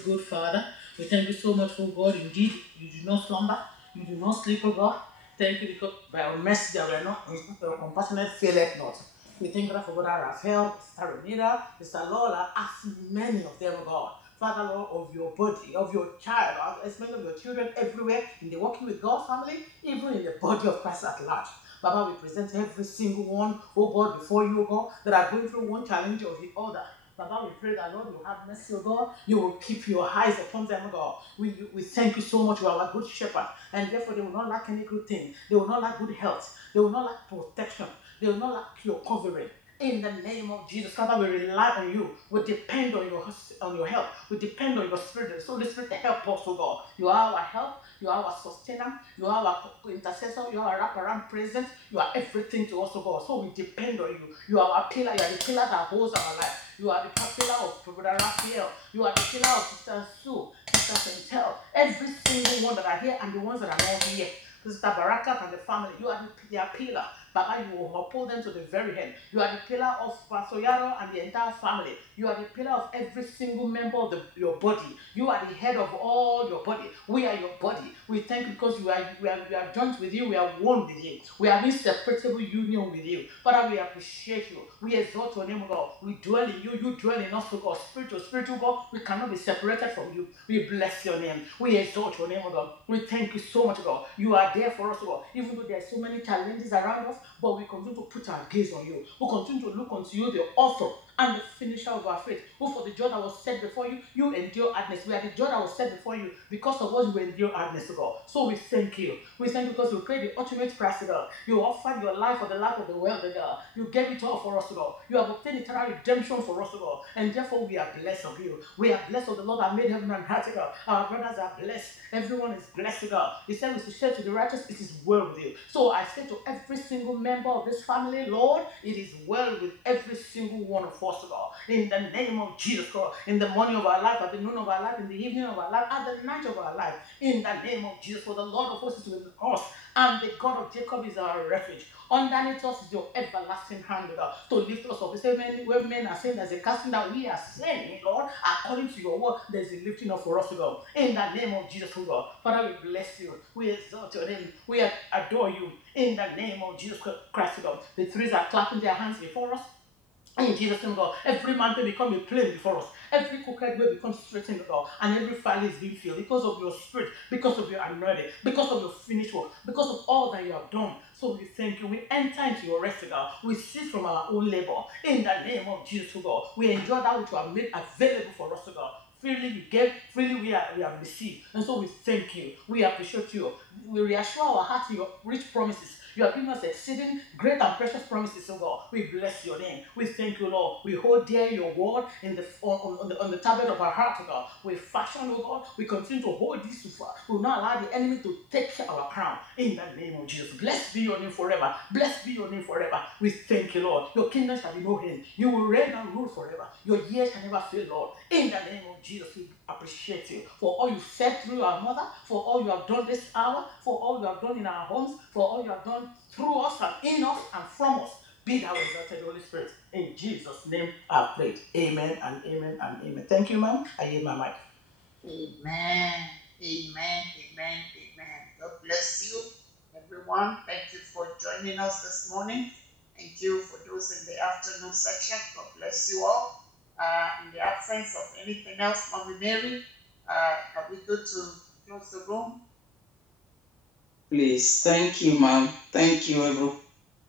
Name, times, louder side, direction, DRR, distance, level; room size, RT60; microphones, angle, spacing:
voice 1, 0.0-5.7 6.1-9.0 9.4-14.1 14.4-26.9 27.2-39.5 39.8-49.5 49.8-51.7 51.9-100.9 101.2-159.6 160.4-178.9 179.2-179.9 180.1-209.5 209.8-216.1 216.3-218.1 218.5-219.7 219.9-224.5, left 5 dB, 80° left, 2 dB, 0.5 m, -29 dB
sound 1, 55.2-55.5 56.1-56.5 57.1-57.5 58.1-58.5 59.1-59.8 60.7-61.1 62.2-62.8 63.7-64.3, equal, 10° right, 0.6 m, -28 dB
voice 2, 225.2-229.4 230.1-230.8 231.1-232.6 233.2-233.6 233.8-236.4 237.0-239.8 240.3-241.5 241.9-242.5, left 1 dB, 20° left, -4 dB, 0.9 m, -31 dB
voice 3, 244.3-246.7, left 3 dB, 55° left, 0 dB, 0.9 m, -22 dB
2.7 x 2.4 x 3.5 m, 0.43 s
figure-of-eight pair, 45°, 7 cm